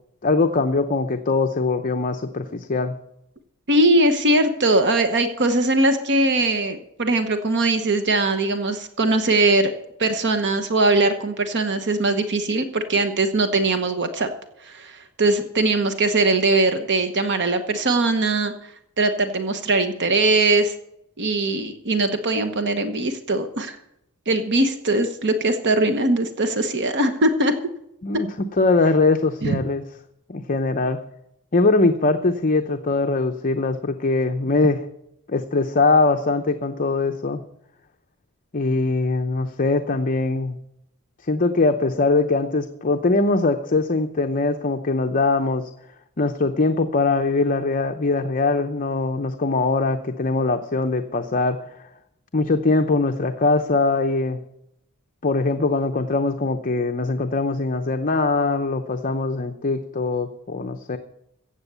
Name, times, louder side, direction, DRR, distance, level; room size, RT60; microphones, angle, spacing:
voice 1, 0.2-3.0 28.0-28.3 28.6-29.8 30.3-31.0 31.5-34.9 35.3-37.4 38.5-40.6 41.3-45.7 46.2-51.6 52.3-54.4 55.2-61.0, left 3 dB, 40° left, 6 dB, 0.7 m, -21 dB
voice 2, 3.7-9.7 10.0-14.3 14.6-18.7 19.0-20.8 21.2-23.8 24.3-27.5 29.4-29.6, right 2 dB, 50° right, 8 dB, 1.0 m, -21 dB
15.5 x 8.0 x 6.9 m, 0.78 s
head